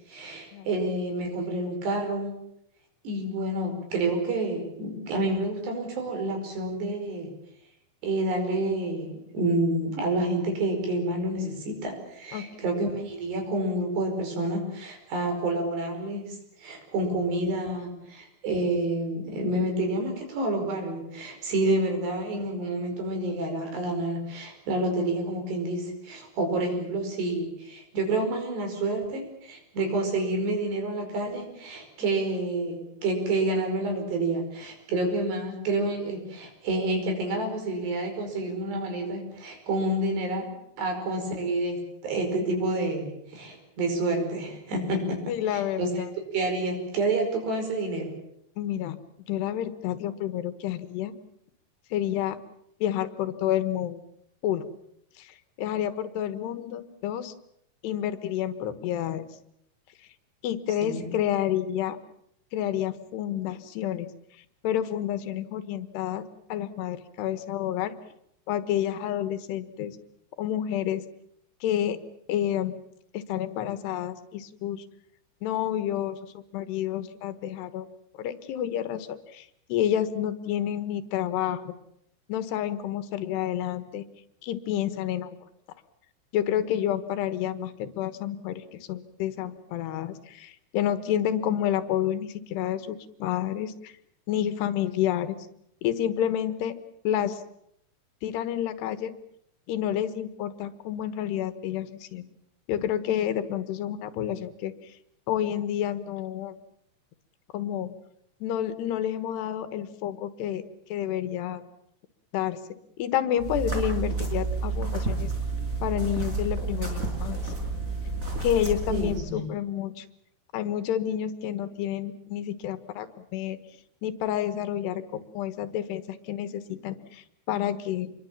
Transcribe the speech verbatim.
Eh, me compré un carro y bueno, creo que, que a mí me gusta mucho la opción de eh, darle mm, a la gente que, que más lo necesita. Creo que me Okey. iría con un grupo de personas a colaborarles con comida. Eh, eh, me metería más que todo a los barrios. Si de verdad en algún momento me llegara a ganar la lotería, como quien dice. O por ejemplo, si yo creo más en la suerte de conseguirme dinero en la calle que, que, que ganarme la lotería. Creo que más, creo en, en que tenga la posibilidad de conseguirme una maleta con un dinero a conseguir este, este tipo de, de suerte. Sí, la No sé, verdad. ¿tú qué harías? ¿Qué harías tú con ese dinero? Mira, yo la verdad lo primero que haría sería viajar por todo el mundo. Uno, viajaría por todo el mundo. Dos, invertiría en propiedades. Y tres, Sí, crearía, crearía fundaciones, pero fundaciones orientadas a las madres cabeza de hogar o a aquellas adolescentes o mujeres que eh, están embarazadas y sus novios o sus maridos las dejaron por X o Y razón y ellas no tienen ni trabajo, no saben cómo salir adelante y piensan en abortar. Yo creo que yo ampararía más que todas esas mujeres que son desamparadas, que no sienten como el apoyo ni siquiera de sus padres ni familiares y simplemente las tiran en la calle y no les importa cómo en realidad ellas se sienten. Yo creo que de pronto son una población que hoy en día no, como no, no les hemos dado el foco que, que debería darse. Y también pues le invertiría a fundaciones para niños de la primera infancia, que ellos también sí, sufren mucho. Hay muchos niños que no tienen ni siquiera para comer, ni para desarrollar como esas defensas que necesitan para que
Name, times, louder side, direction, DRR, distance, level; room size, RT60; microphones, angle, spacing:
voice 1, 0.1-2.4 3.0-7.3 8.0-45.2 45.5-46.0 46.3-48.1 60.8-61.1 118.9-119.5, right 2 dB, 85° right, 4 dB, 7.3 m, -29 dB
voice 2, 45.3-46.1 48.6-49.0 49.3-51.1 51.9-52.4 52.8-54.0 54.4-54.6 55.2-57.3 57.8-59.3 60.4-62.0 62.5-64.1 64.6-67.9 68.5-70.0 70.4-71.0 71.6-72.0 72.3-72.7 73.1-74.8 75.4-77.9 78.2-81.7 82.3-84.0 84.4-85.4 86.3-93.9 94.3-95.4 95.8-96.7 97.0-97.4 98.2-99.1 99.7-102.2 102.7-104.7 105.3-106.6 107.5-107.9 108.4-110.6 110.9-111.6 112.3-112.6 113.0-115.3 115.8-117.5 118.4-120.0 120.5-123.1 123.3-123.6 124.0-128.1, left 11 dB, 80° left, 12 dB, 3.4 m, -29 dB
sound 1, 113.4-119.2, right 3 dB, 20° right, 5.8 m, -30 dB
27.5 x 22.5 x 7.3 m, 0.74 s
omnidirectional pair, 4.7 m